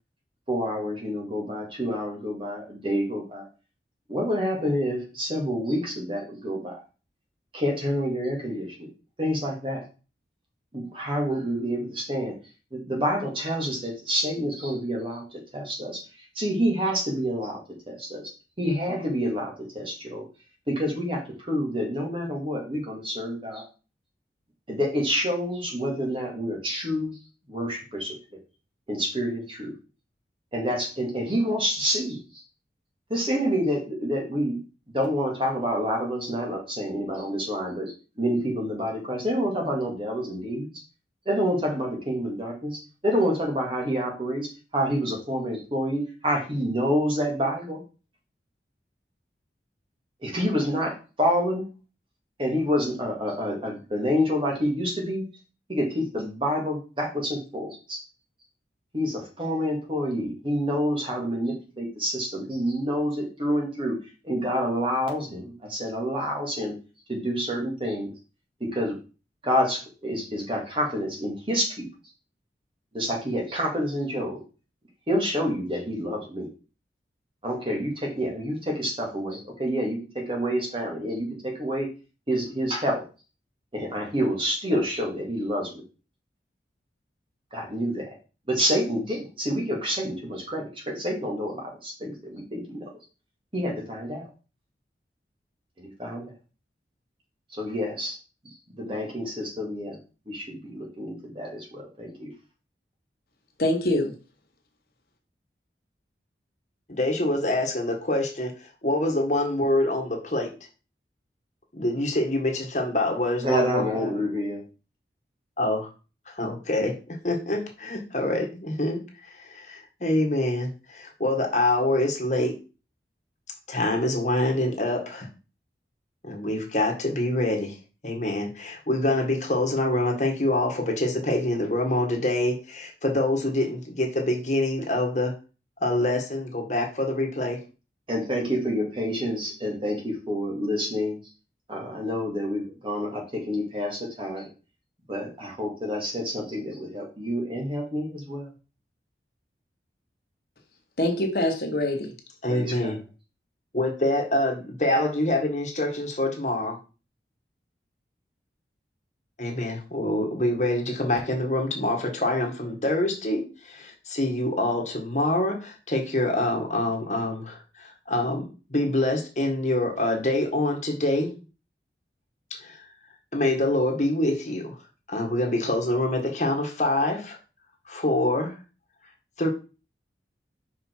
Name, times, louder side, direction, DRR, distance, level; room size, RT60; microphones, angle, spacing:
voice 1, 0.5-3.5 4.1-6.8 7.5-8.9 9.2-9.8 10.7-12.3 12.7-17.6 17.9-20.3 20.7-23.7 24.7-27.1 27.5-28.2 28.9-29.7 30.5-32.4 33.1-34.6 34.9-40.7 41.3-47.8 50.2-51.6 52.4-55.2 55.7-58.0 58.9-64.0 64.2-66.7 67.1-68.1 68.6-69.0 69.4-71.8 72.9-74.4 75.1-76.5 77.4-81.9 82.3-83.0 83.7-85.8 87.5-88.2 88.5-92.9 93.5-94.3 95.8-96.2 97.5-98.2 98.7-100.0 100.3-102.3 113.4-114.7 138.1-141.2 141.7-144.5 145.1-148.5 152.5-153.0 154.1-154.2 154.8-155.1, equal, 30° right, 0 dB, 2.1 m, -28 dB
voice 2, 103.6-104.1 151.0-152.1, left 1 dB, 60° left, 3 dB, 1.3 m, -24 dB
voice 3, 106.9-110.5 111.7-114.1 115.6-115.9 116.3-119.0 119.4-122.6 123.7-125.3 126.2-127.8 128.0-135.3 135.8-137.6 138.3-138.6 139.0-139.4 139.6-140.0 140.3-140.5 140.8-140.9 152.4-153.0 153.7-156.8 159.4-171.3 172.5-172.9 173.3-174.8 175.1-177.4 177.9-178.6 179.4-179.5, left 1 dB, 40° left, 1 dB, 1.6 m, -26 dB
5.8 x 4.9 x 4.6 m, 0.33 s
head